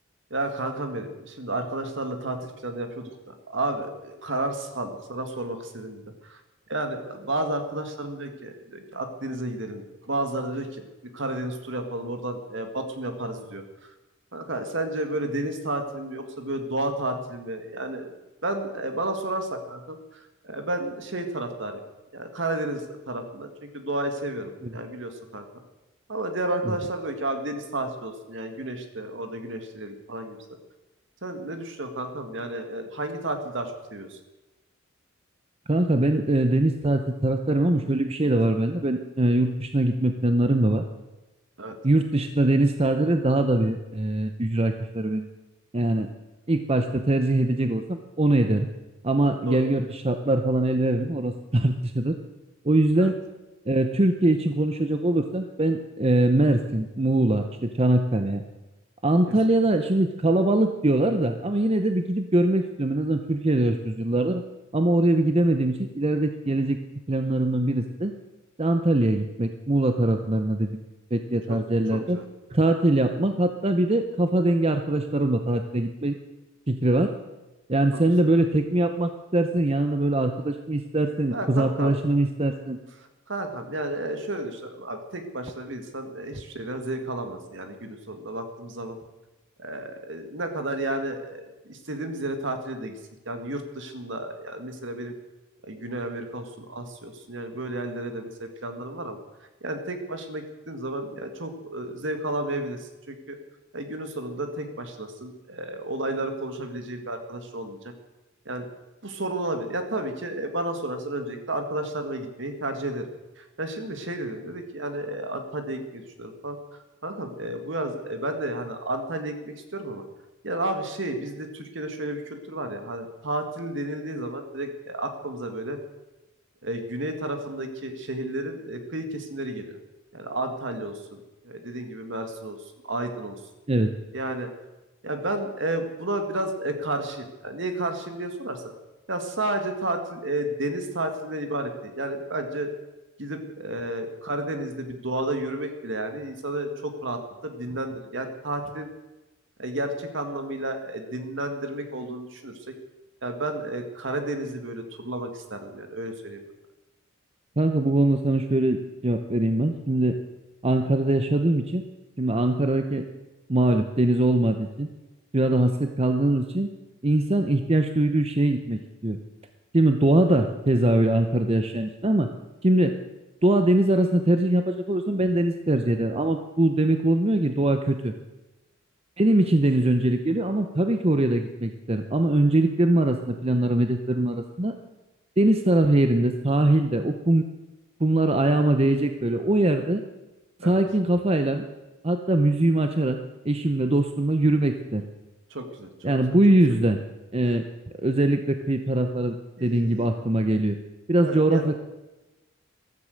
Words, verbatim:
Ya kankam benim. Şimdi arkadaşlarla tatil planı yapıyorduk da. Abi kararsız kaldık. Sana sormak istedim bir de. Yani bazı arkadaşlarım diyor ki, diyor ki Akdeniz'e gidelim diyor. Bazıları diyor ki bir Karadeniz turu yapalım. Oradan e, Batum yaparız diyor. Kanka, sence böyle deniz tatili mi yoksa böyle doğa tatili mi? Yani ben e, bana sorarsak kanka e, ben şey taraftarıyım. Yani Karadeniz tarafından. Çünkü doğayı seviyorum. Hı Yani biliyorsun kanka. Ama diğer hı. arkadaşlar diyor ki abi deniz tatili olsun. Yani güneşte orada güneşlenelim falan gibisi. Sen ne düşünüyorsun kankam? Yani e, hangi tatili daha çok seviyorsun? Kanka ben e, deniz tatili taraftarım ama şöyle bir şey de var bende. Ben e, yurt dışına gitme planlarım da var. Evet. Yurt dışında deniz tatili daha da bir e, ücra köşeleri benim. Yani ilk başta tercih edecek olsam onu ederim. Ama gel Doğru. gör ki şartlar falan el veririm. Orası tartışılır. O yüzden e, Türkiye için konuşacak olursak ben e, Mersin, Muğla, işte Çanakkale, Antalya'da şimdi kalabalık diyorlar da ama yine de bir gidip görmek istiyorum. En azından Türkiye'de yaşıyoruz yıllardır. Ama oraya bir gidemediğim için ilerideki gelecek planlarımdan birisi de işte Antalya'ya gitmek, Muğla taraflarına dedik, Fethiye tarzı Çok çok yerlerde güzel. tatil yapmak. Hatta bir de kafa dengi arkadaşlarımla tatile gitmek fikri var. Yani Çok sen de güzel. böyle tek mi yapmak istersin, yanında böyle arkadaş mı istersin, Ya kız kankam arkadaşını mı istersin? Kankam yani e, şöyle düşünüyorum abi, tek başına bir insan e, hiçbir şeyden zevk alamaz yani günün sonunda baktığımız zaman e, ne kadar yani e, istediğimiz yere tatile de gitsek yani yurt dışında yani mesela benim e, Güney Amerika olsun Asya olsun yani böyle yerlere de mesela planlarım var ama yani tek başına gittiğin zaman yani çok e, zevk alamayabilirsin çünkü e, günün sonunda tek başınasın. E, olayları konuşabileceğin bir arkadaşın olmayacak yani bu sorun olabilir. Ya tabii ki e, bana sorarsan öncelikle arkadaşlarımla gitmeyi tercih ederim. Ya şimdi şey dedi, dedi ki yani e, Antalya'ya gitmeyi düşünüyorum falan. Kankam e, bu yaz e, ben de hani Antalya'ya gitmek istiyorum ama ya abi şey bizde Türkiye'de şöyle bir kültür var ya hani tatil denildiği zaman direkt e, aklımıza böyle e, güney tarafındaki şehirlerin e, kıyı kesimleri geliyor. Yani Antalya olsun, e, dediğin gibi Mersin olsun, Aydın olsun. Evet. Yani ya ben e, buna biraz e, karşıyım. Yani niye karşıyım diye sorarsan. Ya sadece tatil, e, deniz tatilinden ibaret değil. Yani bence gidip e, Karadeniz'de bir doğada yürümek bile yani insanı çok rahatlatır, dinlendirir. Yani tatilin e, gerçek anlamıyla e, dinlendirmek olduğunu düşünürsek, yani ben e, Karadeniz'i böyle turlamak isterdim yani öyle söyleyeyim. Kanka bu konuda sana şöyle cevap vereyim ben. Şimdi Ankara'da yaşadığım için, şimdi Ankara'daki malum deniz olmadığı için, suya da hasret kaldığımız için insan ihtiyaç duyduğu şeye gitmek istiyor. Şimdi doğa da keza öyle Ankara'da yaşayan için ama şimdi doğa deniz arasında tercih yapacak olursam ben denizi tercih ederim. Ama bu demek olmuyor ki doğa kötü. Benim için deniz öncelik geliyor ama tabii ki oraya da gitmek isterim. Ama önceliklerim arasında, planlarım, hedeflerim arasında deniz tarafı yerinde, sahilde, o kum, kumları ayağıma değecek böyle. O yerde Evet. sakin kafayla hatta müziğimi açarak eşimle, dostumla yürümek isterim. Çok güzel, çok Yani güzel, bu çok yüzden sevindim. e, özellikle kıyı tarafları dediğin gibi aklıma geliyor. Biraz Evet, ya coğrafya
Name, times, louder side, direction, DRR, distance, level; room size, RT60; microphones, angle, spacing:
voice 1, 0.3-6.4 6.7-10.8 11.1-13.9 14.3-18.1 18.4-21.8 22.1-23.5 23.7-25.5 26.1-30.4 31.2-34.2 41.6-41.8 49.5-49.6 53.0-53.1 71.5-71.6 71.9-72.2 77.9-78.0 81.3-82.0 83.3-89.0 89.6-92.9 93.3-95.1 95.6-99.2 99.6-103.4 103.7-107.9 108.5-108.7 109.0-113.1 113.4-116.6 117.0-120.0 120.4-125.8 126.6-129.8 130.1-132.6 132.8-133.4 134.1-134.5 135.0-138.7 139.1-142.7 143.2-148.9 149.6-152.7 153.2-156.5 190.6-190.8 195.5-195.9 199.6-200.1 201.2-201.7, right 1 dB, 65° right, 6 dB, 2.1 m, -32 dB
voice 2, 35.7-40.8 41.8-45.3 45.7-46.1 46.5-48.7 49.0-52.2 52.6-53.2 53.7-58.4 59.0-64.4 64.7-66.8 67.1-68.1 68.6-70.8 71.1-72.2 72.5-76.2 76.7-77.1 77.7-82.8 133.7-133.9 157.6-160.2 160.6-161.8 162.2-163.0 163.5-164.9 165.3-166.7 167.0-169.2 169.7-172.3 172.6-172.9 173.4-178.1 179.2-184.8 185.4-187.4 188.0-190.0 190.6-191.6 192.0-193.2 193.4-195.0 196.0-197.0 197.3-197.7 198.0-200.8 201.1-201.8, right 1 dB, 30° right, 7 dB, 0.8 m, -22 dB
15.0 x 13.5 x 6.6 m, 1.0 s
head